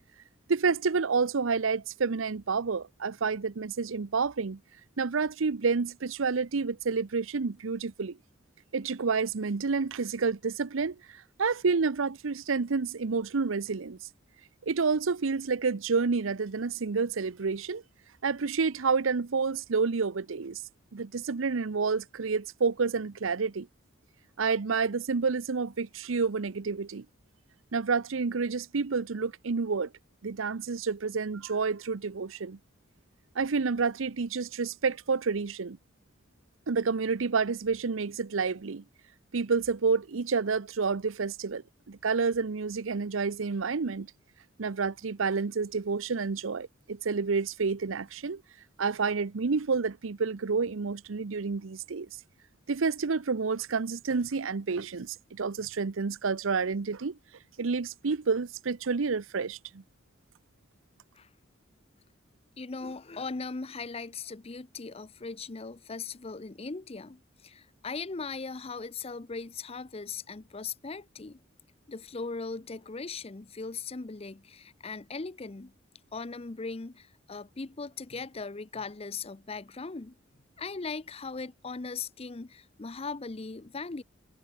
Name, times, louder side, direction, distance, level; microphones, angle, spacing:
voice 1, 0.5-4.6 5.0-8.2 8.7-14.0 14.7-17.8 18.2-20.6 20.9-23.7 24.4-27.1 27.7-29.9 30.2-32.6 33.4-35.8 36.7-38.8 39.3-44.1 44.6-48.4 48.8-52.1 52.7-57.2 57.6-59.8, right 4 dB, 75° right, 0.7 m, -29 dB
voice 2, 62.6-71.4 71.9-75.7 76.1-80.2 80.6-84.0, left 4 dB, 30° left, 0.6 m, -39 dB
head